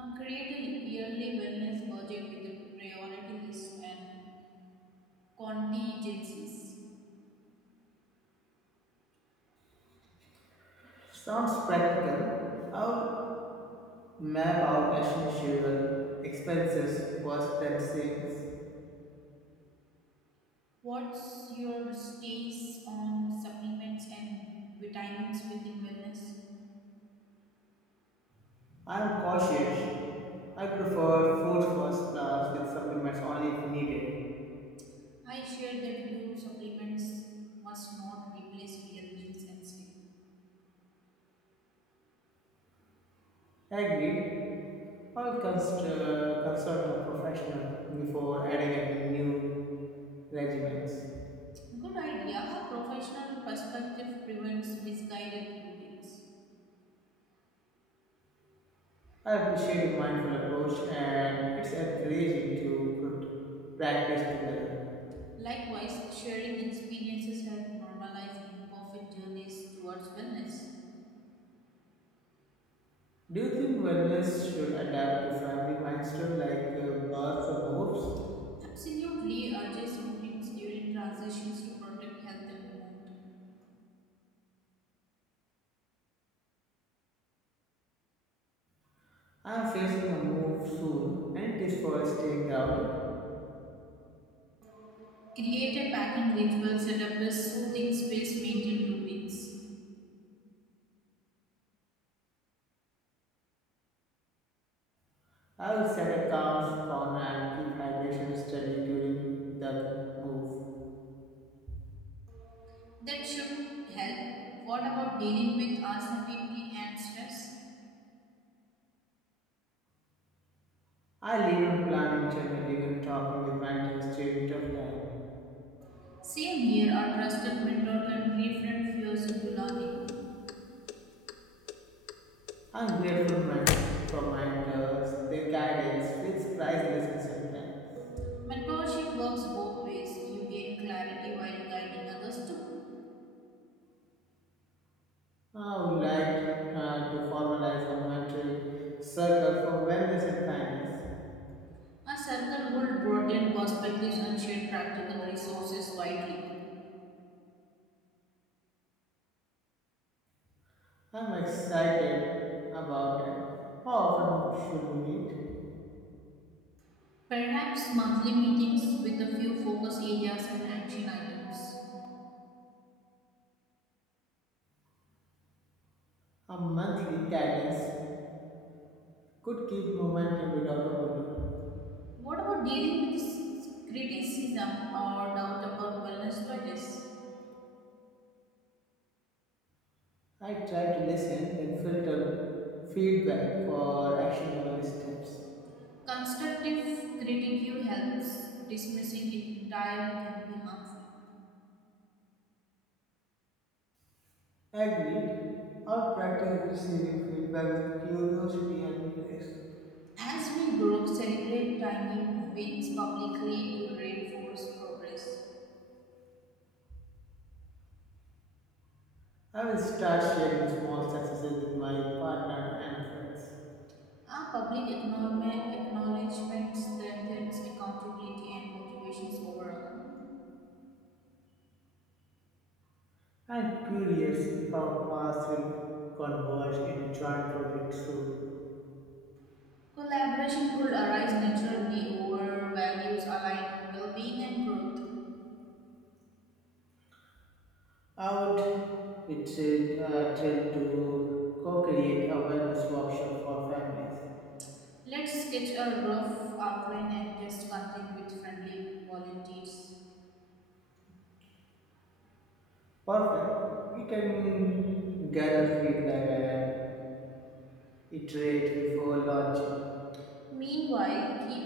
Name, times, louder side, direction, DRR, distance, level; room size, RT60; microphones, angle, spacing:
voice 1, 0.0-4.2 5.4-6.7 20.8-26.3 35.2-37.2 37.6-39.9 51.7-56.2 65.4-70.7 78.6-82.9 83.5-83.6 94.6-99.5 112.3-117.5 125.8-130.1 138.0-143.0 152.0-156.6 167.3-172.1 182.2-183.4 183.9-187.5 195.3-201.0 210.2-215.4 224.3-230.2 239.9-245.1 254.6-254.7 255.0-259.9 270.1-271.6, right 1 dB, 40° right, -2 dB, 1.9 m, -34 dB
voice 2, 10.8-12.3 12.7-13.1 14.2-15.8 16.2-18.3 28.9-29.9 30.5-34.0 43.7-44.2 45.1-49.5 50.3-51.0 59.2-63.1 63.8-64.7 73.3-78.1 89.4-92.9 105.6-109.2 109.5-110.4 121.2-124.9 132.7-133.7 134.1-137.7 145.5-148.6 149.0-150.9 161.1-162.2 162.7-163.4 163.8-165.2 176.5-177.9 179.4-181.3 190.4-192.2 192.9-195.4 204.7-205.2 205.9-209.5 219.5-223.3 233.5-235.7 236.1-238.3 248.2-248.7 249.3-251.2 251.6-254.1 263.1-263.5 263.9-264.8 265.2-266.7 268.1-269.8, right 1 dB, 15° right, -6 dB, 1.6 m, -31 dB
Blinker in car, 129.3-130.5 130.9-131.4 131.7-134.5, left 9 dB, 70° left, 0.5 m, -34 dB
13.0 x 11.0 x 2.3 m, 2.7 s
cardioid pair, 145°, 0 cm